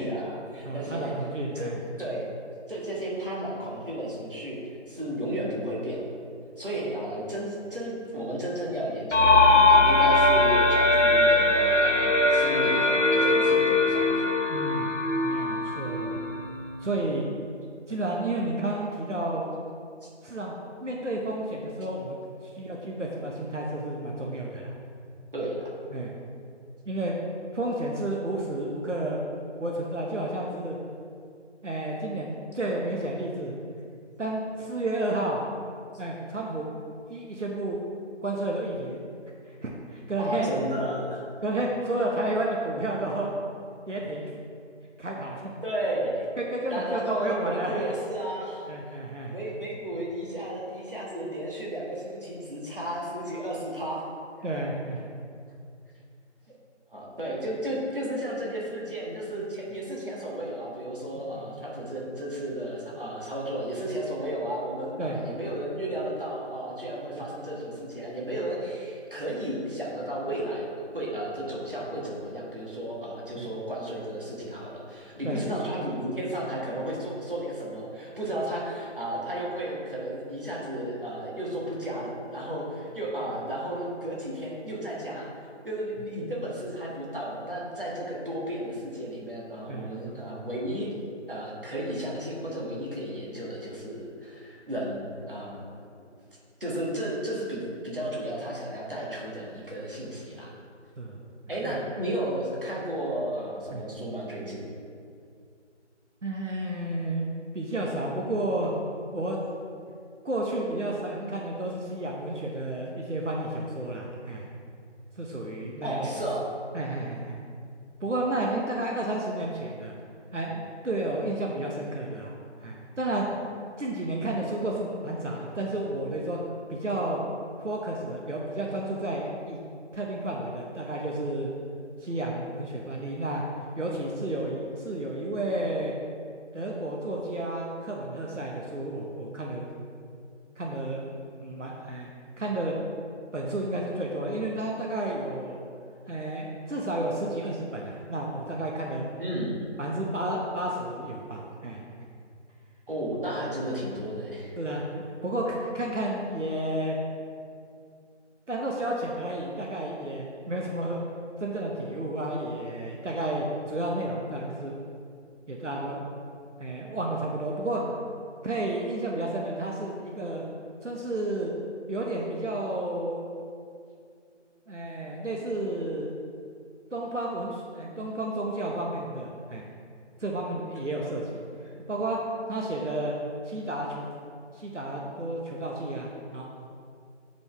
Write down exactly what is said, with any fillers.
是啊，但是呢，对，这这些贪婪恐惧的情绪是永远不会变的。所以啊，真真我们真正要研究的啊，应该是专注于人的心理和人性这个方面。嗯，没有错。所以，既然因为你刚刚提到，是啊，面对风险的时候，我们需要具备什么心态，这是蛮重要的。对的。对。因为风险是无时无刻不会存在，就好像是，哎，今年最明显例子，当四月二号，哎，川普一一宣布关税的议题，跟黑跟黑所有台湾的股票都跌停开跑，对，跟跟跟股票都没有关系。也是啊，美美股一下一下子连续两个星期只差十几二十趴。对。对，就就就是像这些事件，就是前也是前所未有啊。比如说呃，川普这这次的呃操作也是前所未有啊。我们也没有人预料得到啊、呃，居然会发生这种事情，也没有人可以想得到未来会呃这走向会怎么样。比如说呃，就说关税这个事情好了，你不知道川普明天上台可能会说说点什么，不知道他啊、呃、他又会可能一下子呃又说不加了，然后又啊、呃、然后隔几天又再加。就是你根本是猜不到，但在这个多变的世界里面啊，我们呃唯一呃可以相信或者唯一可以研究的就是人啊、呃，就是这这是比比较主要他想要带出的一个信息啦。嗯。哎，那你有看过呃什么书吗？最近？嗯，比较少，不过我过去比较常看的都是西洋文学的一些翻译小说啦。是属于那一种，哎哎哎，不过那已经大概二三十年前了，哎，对我印象比较深刻的，哎，当然近几年看的书都是蛮少的，但是我来说比较 focus 的，有比较专注在一特定范围的，大概就是西洋文学翻译。那尤其是有是有一位德国作家赫本·赫塞的书，我我看了看了蛮哎看了。本数应该是最多的，因为它大概有，呃，至少有十几二十本了。那我大概看了，嗯，百分之八八十有吧，哎。哦，那还真的挺多的。是啊，不过看看也当做消遣而已，大概也没有什么真正的体悟啊，也大概主要内容大概是也当，哎，忘了差不多。不过可以印象比较深的，它是一个算是有点比较。哎，类似东方文学、东方宗教方面的，哎，这方面也有涉及，包括他写的悉达求悉达多求道记啊，啊，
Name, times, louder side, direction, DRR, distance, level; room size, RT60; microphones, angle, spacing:
voice 1, 0.0-1.1 1.5-1.7 2.0-2.3 2.7-4.6 4.9-6.2 6.6-14.3 20.0-20.1 25.3-25.7 40.2-41.2 45.6-46.3 46.7-48.7 49.3-54.0 56.9-70.7 70.9-85.3 85.6-90.9 91.3-95.8 96.6-100.5 101.5-104.7 115.8-116.5 149.2-149.7 152.9-154.5 181.0-181.2 181.7-181.8, right 1 dB, 45° right, -5 dB, 1.6 m, -33 dB
voice 2, 0.6-1.8 14.5-16.2 16.8-17.3 17.9-19.5 20.2-20.5 20.8-24.7 25.9-26.1 26.9-27.2 27.5-29.2 29.6-30.8 31.6-33.5 34.2-35.4 36.0-36.7 37.1-37.8 38.2-39.0 39.5-40.5 41.4-43.3 43.9-44.3 45.0-45.4 46.4-47.7 48.7-49.4 54.4-55.1 61.3-61.4 65.0-65.2 67.2-67.3 73.4-73.5 75.2-75.4 89.7-90.2 101.0-101.2 101.6-101.7 103.7-103.8 106.2-107.3 107.5-108.7 109.1-109.4 110.2-114.5 115.2-116.1 116.7-117.4 118.0-120.0 120.3-122.3 122.6-123.4 123.8-126.4 126.7-127.2 127.6-129.6 129.9-131.5 132.0-133.4 133.7-135.9 136.5-139.7 140.6-141.0 141.4-142.1 142.4-142.7 143.3-145.6 146.1-149.0 149.8-151.8 154.6-157.0 158.5-161.0 161.4-164.8 165.5-166.0 166.6-167.8 168.4-170.4 170.8-171.5 171.9-173.3 174.7-176.1 176.9-179.6 180.2-181.2 181.9-182.2 182.5-183.2 183.4-184.1 184.5-186.4, right 1 dB, 80° right, -2 dB, 1.0 m, -31 dB
sound 1, 9.1-16.7, left 2 dB, 75° left, 1.3 m, -21 dB
8.3 x 5.3 x 3.4 m, 2.3 s
figure-of-eight pair, 175°, 36 cm